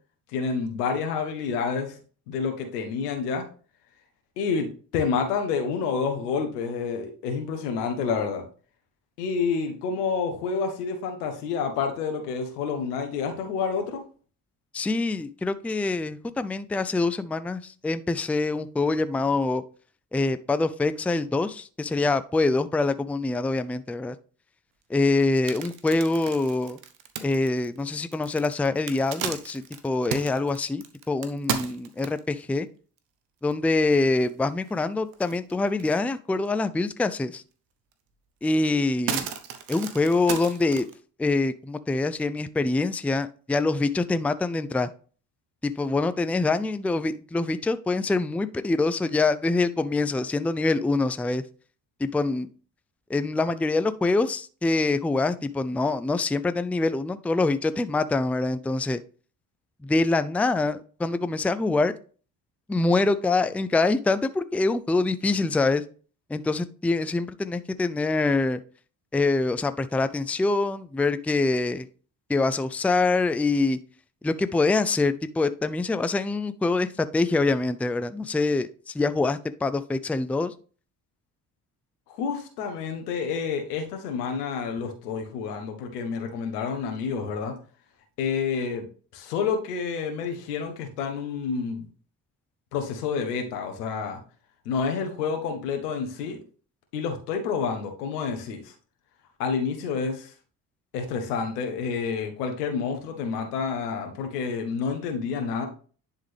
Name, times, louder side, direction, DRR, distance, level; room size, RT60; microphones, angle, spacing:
voice 1, 0.3-2.0 2.3-3.4 4.4-8.5 9.2-14.0 82.1-87.5 88.2-88.9 89.1-91.9 92.7-94.2 94.6-96.4 96.9-98.7 99.4-100.3 100.9-105.7, left 5 dB, 85° left, 4 dB, 1.4 m, -29 dB
voice 2, 14.7-19.6 20.1-24.2 24.9-26.8 27.2-32.7 33.4-37.4 38.4-39.3 39.7-40.9 41.2-44.9 45.6-51.4 52.0-52.5 53.1-59.0 59.8-61.9 62.7-65.8 66.3-68.6 69.1-71.9 72.3-73.8 74.2-80.5, left 3 dB, 5° left, 12 dB, 0.5 m, -25 dB
sound 1, 25.2-32.4 33.0-33.1 33.5-33.6 33.9-34.8 35.1-36.1 36.5-36.6 37.9-38.0 38.4-40.9, right 8 dB, 80° right, 1.0 m, -35 dB
10.5 x 3.7 x 3.3 m, 0.39 s
hypercardioid pair, 50°, 46 cm